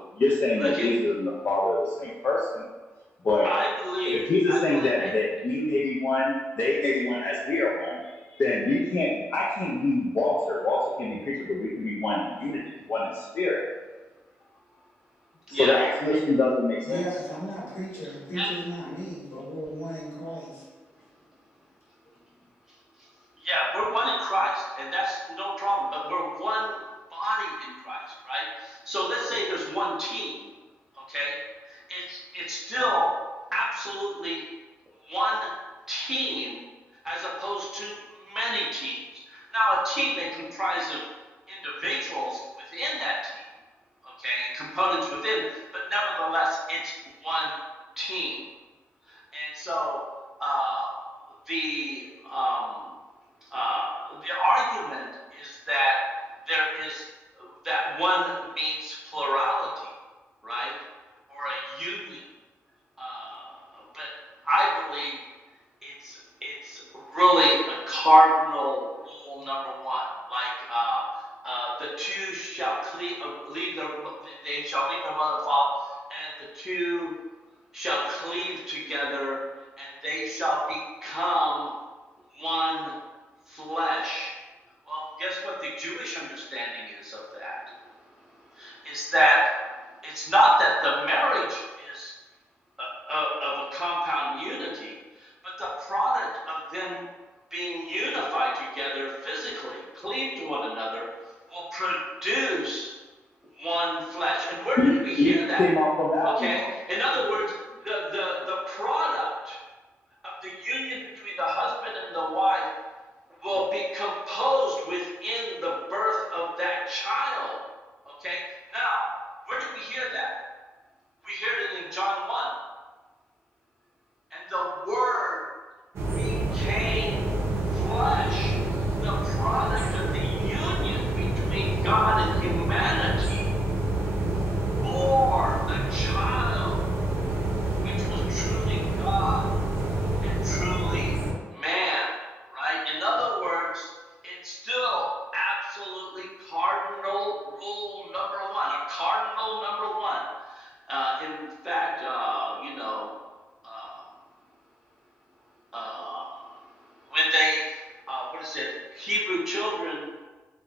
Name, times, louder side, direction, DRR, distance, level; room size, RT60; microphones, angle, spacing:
voice 1, 0.2-2.7 3.2-3.5 4.0-12.6 12.9-13.6 15.5-17.0 104.8-105.3 105.6-106.7, left 2 dB, 45° left, -4 dB, 0.3 m, -25 dB
voice 2, 3.4-4.2 4.5-5.1 15.5-15.8 18.3-18.5 23.4-26.8 27.1-30.5 31.1-31.3 31.7-33.1 33.5-34.4 35.1-35.5 35.9-36.6 37.0-38.0 38.3-39.0 39.3-41.0 41.5-42.4 42.7-43.4 44.0-45.6 45.8-46.9 47.2-47.6 48.0-48.4 49.3-50.0 50.4-51.0 51.5-52.9 53.5-55.9 56.5-57.0 57.4-59.9 60.4-60.7 61.3-62.2 63.0-63.5 63.7-64.1 64.4-65.2 65.8-71.0 71.4-75.7 76.1-77.1 77.7-79.4 79.8-81.7 82.3-82.9 83.5-84.3 84.9-87.5 88.6-89.4 90.0-92.1 92.8-94.9 95.6-97.0 97.5-101.0 101.5-102.0 102.2-102.9 103.6-105.7 106.2-106.6 106.9-107.5 107.8-109.6 110.2-112.6 113.4-117.6 118.0-118.4 118.7-119.0 119.4-120.3 121.2-122.5 124.3-125.4 126.2-127.3 127.7-128.5 129.0-133.4 134.8-136.8 137.8-139.4 140.2-141.1 141.5-142.1 142.5-143.9 144.2-145.1 145.3-150.2 150.5-153.1 153.6-154.0 155.7-156.5 157.1-157.8 158.1-158.7 159.0-160.1, equal, 10° right, -7 dB, 0.7 m, -28 dB
voice 3, 16.8-20.7, equal, 60° left, -7 dB, 0.9 m, -35 dB
sound 1, 125.9-141.3, right 2 dB, 80° right, 0.5 m, -27 dB
2.9 x 2.1 x 2.4 m, 1.2 s
wide cardioid pair, 140°, 5 cm